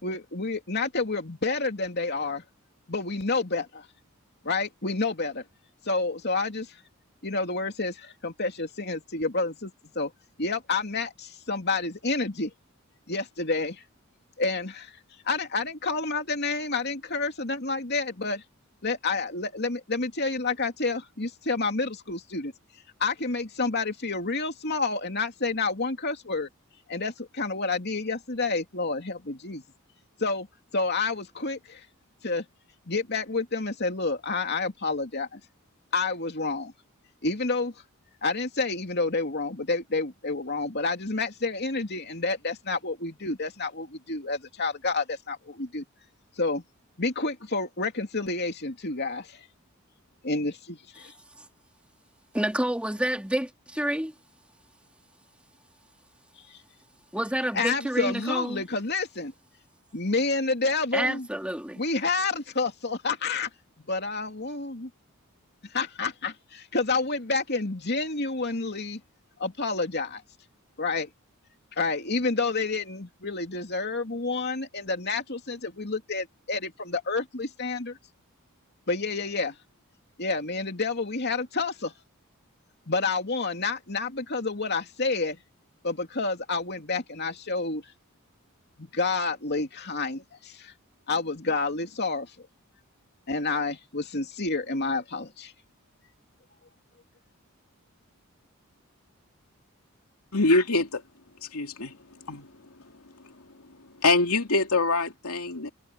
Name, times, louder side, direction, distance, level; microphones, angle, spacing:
voice 1, 0.0-2.4 2.9-3.9 4.4-5.4 5.8-6.8 7.2-10.1 10.4-12.5 13.1-13.8 14.4-14.9 15.2-18.4 18.8-22.5 23.0-26.5 26.9-29.6 30.2-30.5 30.7-31.9 32.2-32.4 32.9-35.4 35.9-36.7 37.2-37.7 38.2-45.8 46.4-46.6 47.0-49.5 50.2-51.1 56.5-56.6 57.5-59.3 59.9-61.3 61.8-63.5 63.9-64.9 65.7-69.0 69.4-70.2 70.8-71.1 71.8-78.0 78.9-79.6 80.2-81.9 82.9-85.4 85.8-87.9 88.8-90.7 91.1-92.3 93.3-95.5, left 3 dB, 50° left, 2.9 m, -29 dB
voice 2, 52.3-54.1 57.1-58.6 60.9-61.8, right 1 dB, 5° right, 3.0 m, -29 dB
voice 3, 100.3-101.0 101.5-101.9 102.3-102.5 104.0-105.7, left 3 dB, 85° left, 2.7 m, -24 dB
head